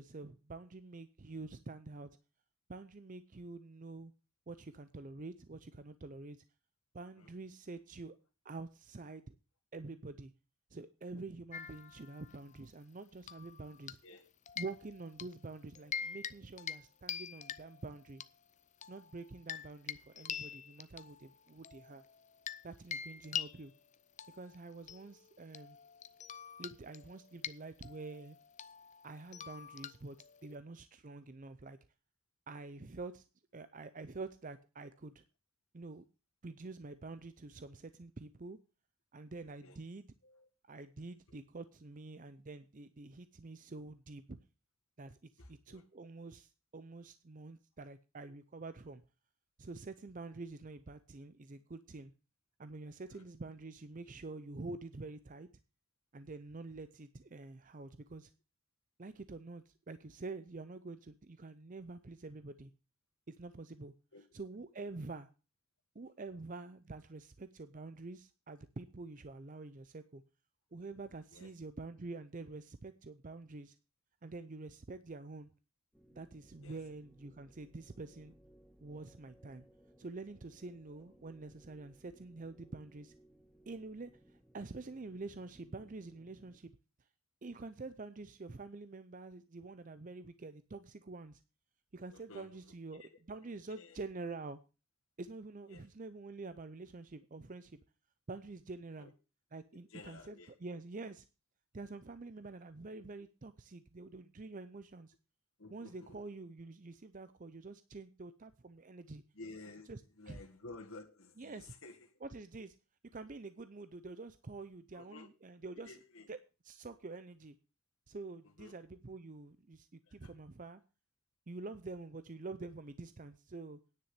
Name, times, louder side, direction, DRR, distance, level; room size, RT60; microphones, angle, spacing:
voice 1, 0.0-2.1 2.7-4.1 4.5-6.4 6.9-8.2 8.4-9.3 9.7-10.3 10.7-14.0 14.6-18.2 18.9-22.0 22.6-23.7 24.3-25.8 26.6-28.4 29.0-31.8 32.5-33.3 33.5-35.2 35.7-36.1 36.4-38.6 39.1-40.1 40.7-44.4 45.0-49.0 49.6-52.1 52.6-55.5 56.1-58.3 59.0-62.7 63.3-63.9 64.3-65.3 65.9-70.2 70.7-73.8 74.2-75.5 76.1-78.3 78.8-79.7 80.0-83.1 83.7-86.7 87.4-91.4 91.9-94.6 95.2-97.8 98.3-99.1 99.5-100.4 100.6-101.3 101.7-105.1 105.7-109.2 109.9-110.0 110.3-110.4 111.4-111.7 112.2-112.8 113.1-115.9 116.3-116.4 116.6-117.6 118.1-120.8 121.5-123.8, right 3 dB, 35° right, 12 dB, 0.5 m, -47 dB
sound 1, 11.5-12.6 13.2-14.2 14.5-15.3 15.7-16.3 16.6-16.8 17.1-18.3 18.8-22.6 22.9-30.6, left 8 dB, 30° left, 0.5 m, -45 dB
voice 2, 45.4-45.9 53.1-53.3 64.1-64.3 71.3-71.5 76.6-76.8 92.1-92.7 92.9-93.1 93.7-94.0 95.7-95.9 99.0-99.1 99.7-100.5 105.6-106.2 109.3-109.9 110.2-112.2 114.9-115.3 115.7-116.3 118.6-118.8 120.1-120.4, left 3 dB, 60° left, -1 dB, 1.8 m, -53 dB
sound 2, 75.9-86.6, right 1 dB, ahead, 0.9 m, -64 dB
9.9 x 6.3 x 8.2 m, 0.32 s
head